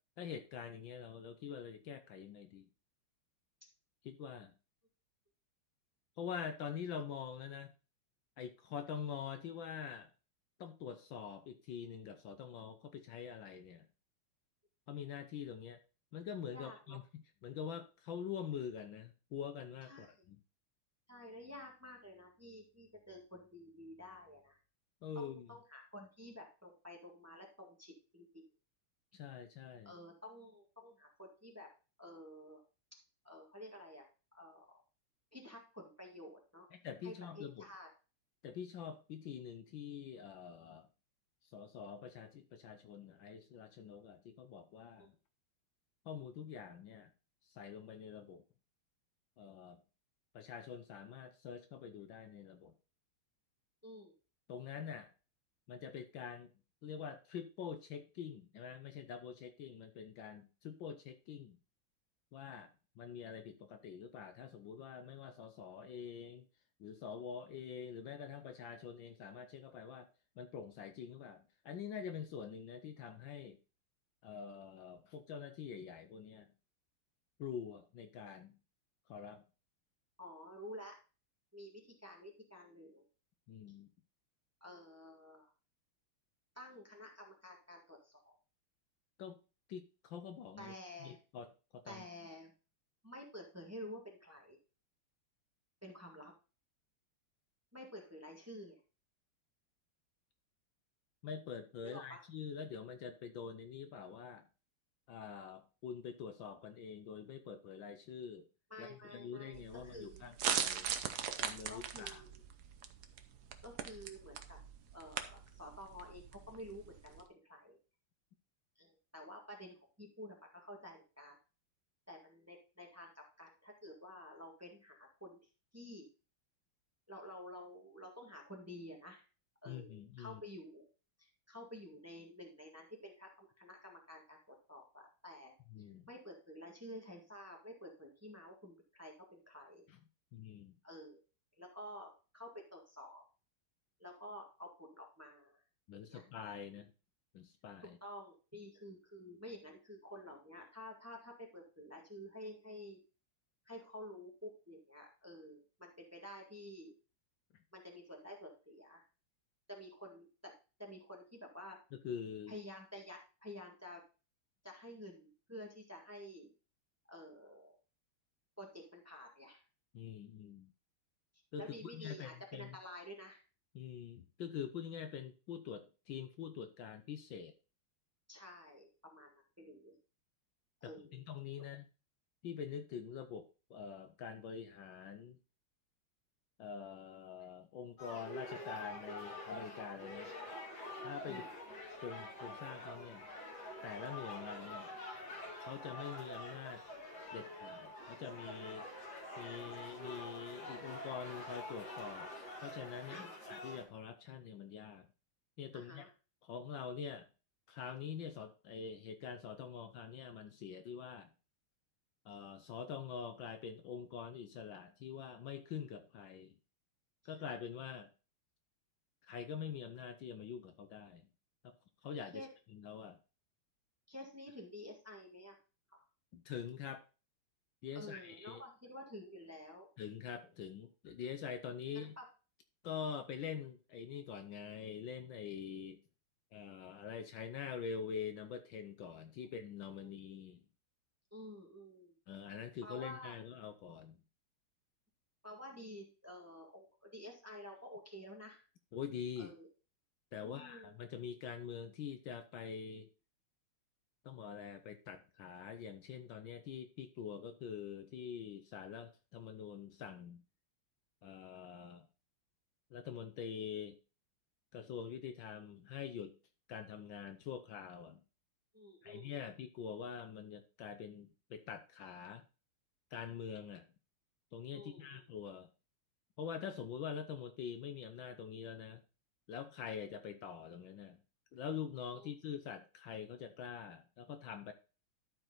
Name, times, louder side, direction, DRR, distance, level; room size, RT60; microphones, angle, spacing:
voice 1, 0.2-2.7 4.0-4.5 6.2-7.7 8.4-10.1 10.6-13.9 14.9-15.8 16.1-20.4 25.0-25.5 29.1-29.9 36.7-37.7 38.4-40.9 41.5-45.1 46.1-47.1 47.5-48.4 49.4-49.8 50.3-52.7 54.5-55.1 55.7-56.5 56.8-61.6 62.3-62.7 63.0-66.5 66.8-70.1 70.4-73.6 74.2-76.5 77.4-78.5 79.1-79.4 83.5-83.9 89.2-89.4 89.7-90.7 91.0-91.5 91.7-92.0 101.2-104.4 105.1-108.5 108.8-110.9 111.4-112.2 129.7-130.4 135.7-136.1 140.3-140.8 145.9-146.9 147.3-148.0 161.9-162.5 169.9-170.7 171.5-172.8 173.7-177.5 180.8-181.8 182.4-185.4 186.6-190.3 191.0-191.5 192.0-193.2 193.8-194.9 195.6-196.8 197.3-198.9 199.4-202.3 202.6-205.1 205.6-206.0 206.4-207.3 207.7-211.3 212.3-216.5 217.2-218.1 219.2-221.3 221.6-221.7 222.0-222.4 222.7-223.2 226.3-227.0 227.8-228.6 230.0-232.2 232.8-236.0 236.5-240.6 242.3-244.2 248.9-249.5 250.3-253.1 254.2-260.4 261.2-262.1 262.9-264.0 264.7-266.4 266.7-268.2 269.0-272.4 273.1-273.8 274.5-275.7 276.4-279.0 279.5-281.2 281.5-284.7, left 7 dB, 70° left, 9 dB, 1.4 m, -45 dB
voice 2, 16.5-17.0 19.9-20.2 21.1-24.6 25.1-28.4 29.8-31.7 32.0-32.6 33.2-34.1 34.3-34.7 35.3-36.7 37.0-37.9 45.0-45.1 53.8-54.1 80.2-81.0 81.5-83.0 84.6-85.5 86.5-88.3 90.6-91.2 91.9-92.5 93.0-94.6 95.8-96.3 97.7-98.8 101.8-102.2 108.7-110.2 111.7-112.4 113.6-114.6 114.9-117.8 118.8-121.4 122.1-125.4 125.7-126.1 127.1-129.2 129.6-130.9 131.2-135.5 136.1-139.9 140.8-141.2 141.6-143.2 144.0-145.6 145.9-146.2 146.7-146.8 147.8-153.0 153.6-156.9 157.7-159.0 159.7-160.5 160.8-161.8 162.5-164.0 164.6-166.5 167.1-167.7 168.6-169.6 171.6-173.4 178.3-180.0 180.8-181.2 191.2-191.6 203.1-203.4 205.7-206.1 222.3-222.5 224.1-225.6 225.9-226.0 227.9-229.9 231.9-232.2 241.3-242.1 242.8-243.3 245.4-248.6 249.4-249.7 250.4-250.9 268.7-269.3 274.7-275.2 282.2-282.3, left 1 dB, 10° right, 1 dB, 1.4 m, -51 dB
Packing Tape Crunch, 109.5-117.2, right 8 dB, 60° right, 1.2 m, -41 dB
sound 1, 188.0-203.8, left 1 dB, 50° left, 2.5 m, -47 dB
12.0 x 4.8 x 3.9 m, 0.33 s
omnidirectional pair, 2.3 m